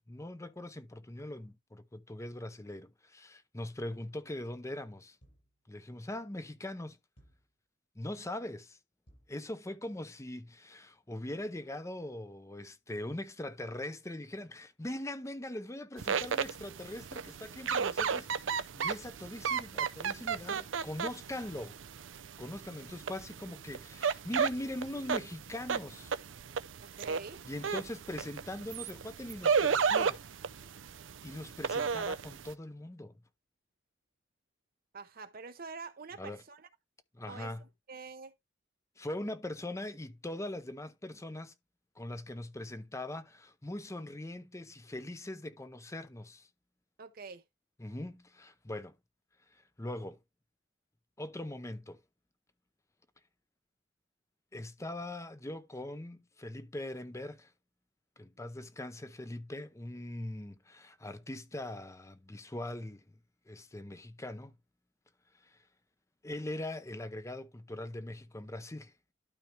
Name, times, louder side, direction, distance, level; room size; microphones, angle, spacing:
voice 1, 0.1-5.2 5.7-7.0 8.0-8.8 9.3-21.8 22.4-26.1 27.4-30.2 31.2-33.1 36.2-36.4 37.1-37.6 39.0-41.5 42.0-46.5 47.8-48.9 49.5-50.2 51.2-52.0 54.5-57.5 58.2-63.0 63.5-64.5 65.4-65.6 66.2-68.9, left 1 dB, 15° left, 0.7 m, -41 dB
sound 1, 5.2-5.6 7.2-7.6 9.1-9.4, equal, 70° left, 6.8 m, -62 dB
sound 2, 16.0-32.5, right 6 dB, 85° right, 0.6 m, -34 dB
voice 2, 26.8-27.4 34.9-36.7 37.3-38.3 47.0-47.4, right 4 dB, 50° right, 0.7 m, -46 dB
12.0 x 4.6 x 3.3 m
head